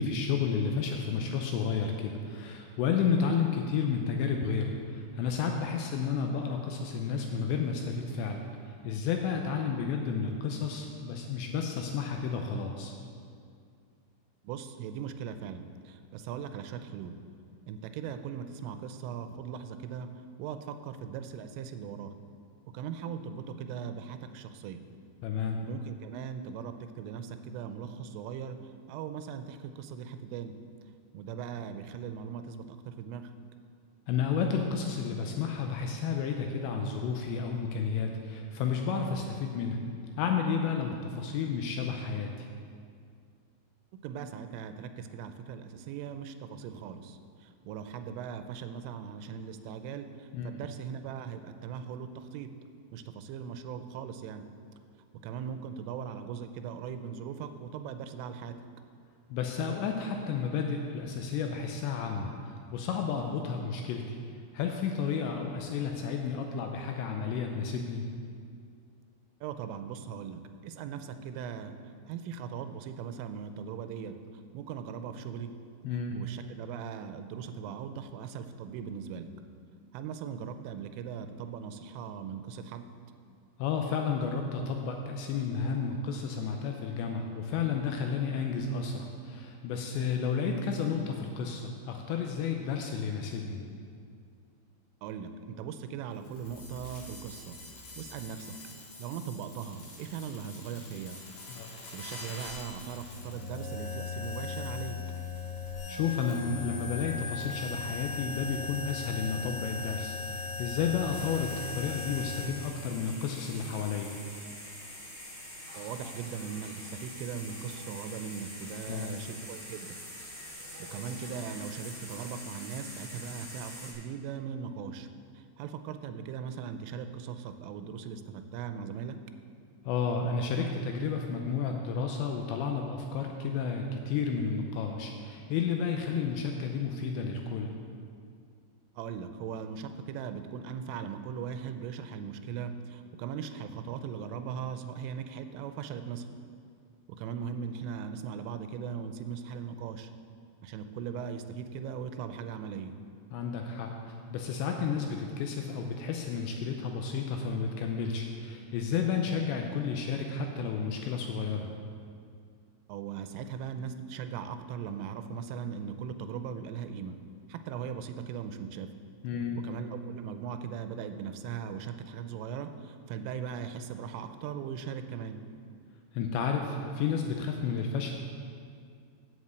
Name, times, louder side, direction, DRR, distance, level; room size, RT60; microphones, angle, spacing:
voice 1, 0.0-12.9 25.2-25.6 34.1-39.8 40.2-42.5 50.3-50.5 59.3-64.2 64.5-68.1 75.8-76.2 83.6-93.7 101.5-101.7 105.9-114.1 118.9-119.2 129.9-137.7 153.3-161.7 169.2-169.6 176.1-178.1, left 6 dB, 85° left, 3 dB, 2.6 m, -31 dB
voice 2, 14.4-17.2 17.7-20.1 20.4-22.1 22.7-24.8 25.6-28.6 28.9-30.5 31.1-33.3 44.0-52.5 52.9-54.4 55.2-58.5 69.4-71.8 72.1-74.2 74.5-75.5 76.1-79.3 79.9-82.9 95.0-98.6 99.0-101.2 101.9-105.0 115.7-120.0 120.9-125.1 125.3-129.2 139.0-146.3 147.2-150.1 150.6-153.0 162.9-167.2 167.5-168.9 169.6-175.4, right 7 dB, 90° right, 9 dB, 3.2 m, -39 dB
sound 1, 96.1-112.5, left 4 dB, 65° left, 4.5 m, -39 dB
sound 2, 110.7-123.9, left 1 dB, 25° left, 1.3 m, -45 dB
8.2 x 7.4 x 8.0 m, 2.3 s
omnidirectional pair, 5.6 m